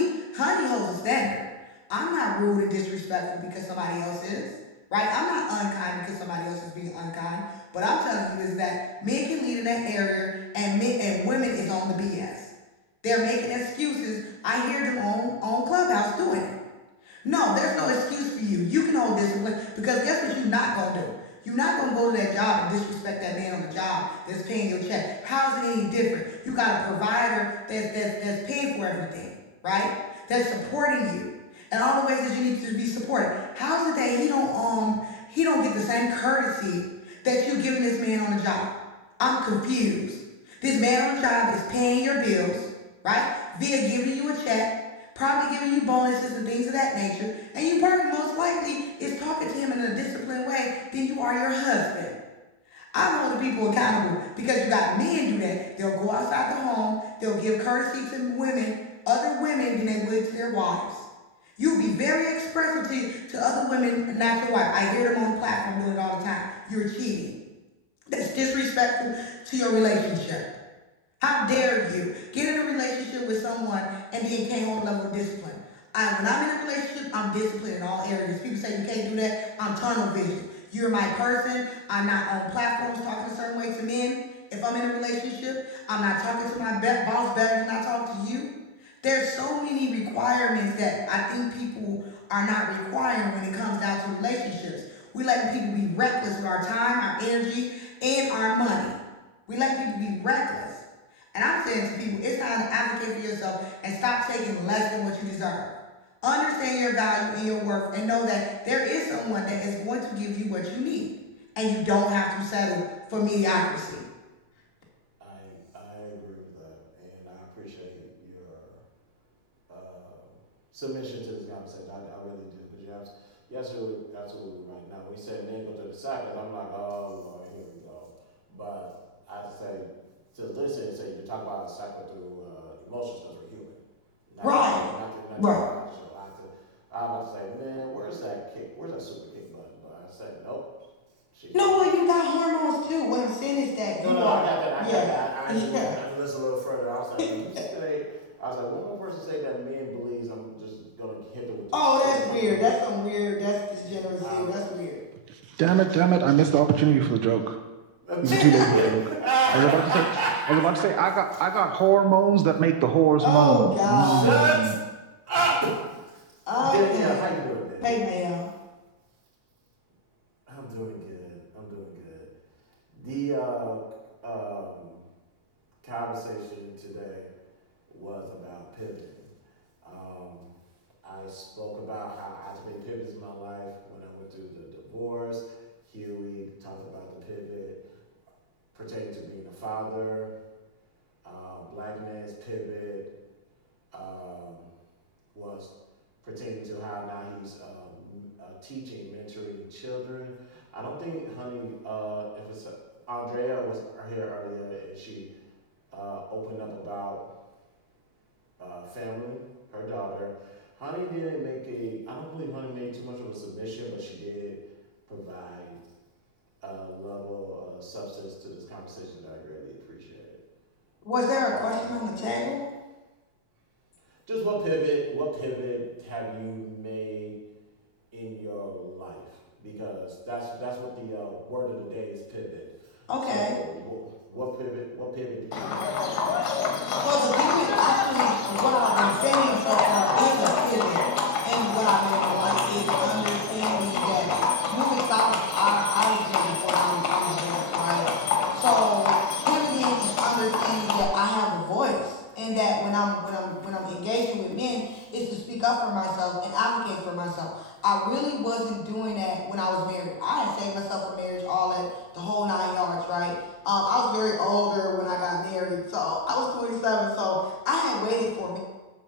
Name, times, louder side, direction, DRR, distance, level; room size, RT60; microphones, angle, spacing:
voice 1, 0.0-1.4 1.9-4.4 4.9-12.4 13.0-16.5 17.0-21.1 21.4-29.3 29.6-31.3 31.5-38.7 39.2-40.2 40.5-42.7 43.0-44.7 45.1-52.1 52.7-58.7 59.1-61.0 61.6-67.3 68.1-70.4 71.2-75.6 75.9-84.2 84.5-88.5 88.8-99.0 99.5-100.7 101.3-105.7 106.2-111.1 111.6-112.8 113.1-114.0 134.4-134.9 135.4-135.6 141.5-144.5 144.8-145.2 145.5-145.9 147.2-147.3 147.5-147.6 151.7-155.0 158.3-158.7 163.2-164.3 166.5-167.2 167.8-168.5 221.0-222.6 233.1-233.5 237.0-248.1 248.5-249.1 249.4-263.3 263.6-268.6, left 3 dB, 90° left, -2 dB, 1.2 m, -26 dB
voice 2, 115.2-118.8 119.7-120.3 120.7-123.0 123.3-128.1 128.5-128.9 129.3-129.9 130.3-133.8 134.3-134.5 134.9-136.5 136.9-140.6 141.3-141.9 144.0-152.0 152.3-152.8 154.0-154.6 158.0-160.9 164.0-164.8 165.3-166.3 166.6-167.9 170.5-172.3 172.9-173.8 174.2-175.0 175.8-177.3 177.9-179.3 179.8-180.5 181.0-185.5 185.9-187.7 188.7-190.3 191.2-193.0 193.9-194.7 195.3-195.7 196.2-202.7 203.1-205.3 205.9-207.2 208.6-209.4 209.7-214.5 215.1-215.7 216.6-220.4 221.5-222.5 224.3-227.3 228.1-236.5 241.3-241.7 246.9-247.0, right 1 dB, 30° right, -5 dB, 1.4 m, -33 dB
voice 3, 155.5-157.6 158.2-159.0 159.5-160.0 160.5-164.7, right 10 dB, 85° right, 6 dB, 3.1 m, -21 dB
Livestock farm animals working animals, 235.5-251.0, left 5 dB, 70° left, 2.6 m, -26 dB
7.9 x 7.1 x 7.2 m, 1.1 s
omnidirectional pair, 6.0 m